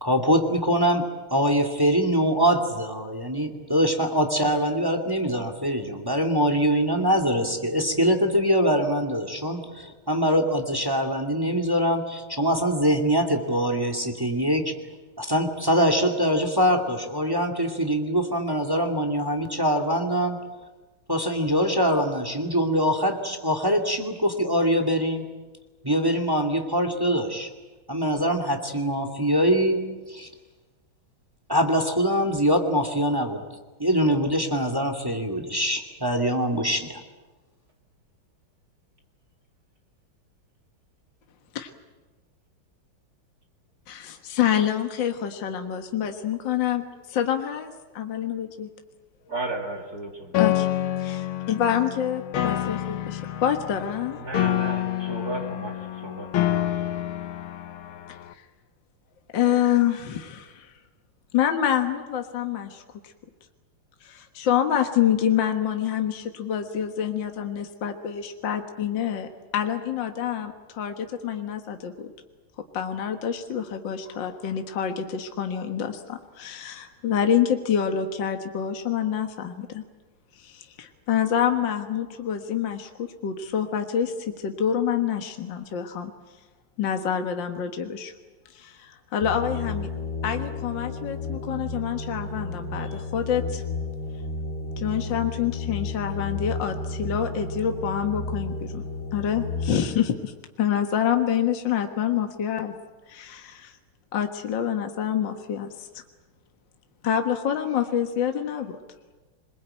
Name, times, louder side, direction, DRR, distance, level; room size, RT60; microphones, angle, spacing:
voice 1, 0.0-14.8 15.2-20.4 21.1-25.2 25.8-27.5 27.9-29.8 30.1-30.3 31.5-33.4 33.8-37.0, equal, 10° right, 6 dB, 2.4 m, -23 dB
voice 2, 43.9-46.8 47.1-48.7 50.4-50.7 51.0-54.2 58.3-58.4 59.3-60.7 61.3-63.1 64.0-72.1 72.7-79.8 80.4-86.1 86.8-88.1 88.5-89.9 90.2-93.6 94.8-98.8 99.1-102.7 103.1-103.8 104.1-106.0 107.0-108.7, left 9 dB, 65° left, 5 dB, 2.1 m, -27 dB
voice 3, 49.3-50.3 54.1-56.3, right 2 dB, 50° right, 2 dB, 2.7 m, -33 dB
Piano, 50.3-58.3, left 12 dB, 80° left, 1.9 m, -28 dB
sound 1, 89.2-99.7, left 3 dB, 35° left, 3.9 m, -32 dB
26.5 x 21.5 x 9.0 m, 1.2 s
omnidirectional pair, 2.2 m